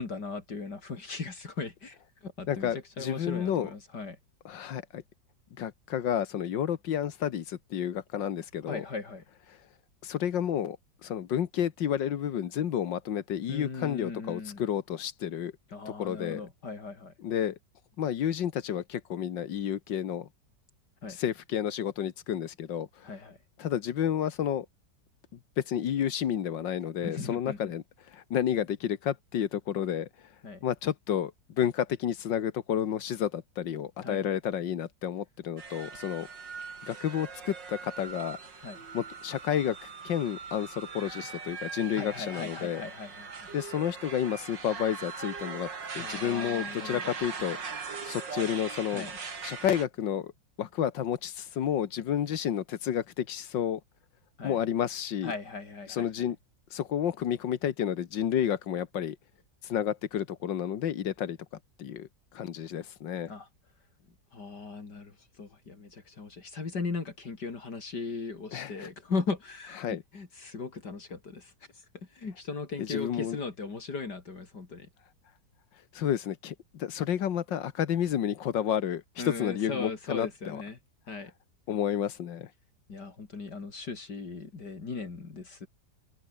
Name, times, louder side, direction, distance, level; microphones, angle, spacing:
voice 1, 0.0-2.0 2.2-4.2 8.7-9.2 13.5-14.6 15.7-17.1 21.0-21.2 23.0-23.4 27.0-27.7 30.4-30.6 34.0-34.2 38.6-38.8 42.0-43.5 46.0-47.2 48.9-49.1 54.4-54.6 55.2-56.1 63.3-63.5 64.3-71.8 72.1-74.9 79.2-80.8 81.1-81.3 82.9-85.7, left 4 dB, 65° left, 3.8 m, -38 dB
voice 2, 2.5-3.7 4.5-5.0 5.6-8.9 10.0-10.8 11.0-15.5 15.9-16.4 17.2-17.6 18.0-20.3 21.2-23.0 23.6-24.7 25.6-27.8 28.1-30.1 30.6-36.3 36.8-38.4 38.9-42.8 43.5-45.7 46.0-47.6 48.0-49.1 49.4-50.3 50.6-53.8 54.4-55.3 55.9-56.4 56.7-59.2 59.6-61.4 61.8-63.3 68.5-68.9 69.8-70.0 72.8-73.4 75.9-80.6 81.7-82.5, left 9 dB, 85° left, 2.0 m, -31 dB
swmikolaj leroymerlin, 35.6-49.9, right 5 dB, 80° right, 3.3 m, -41 dB
omnidirectional pair, 1.9 m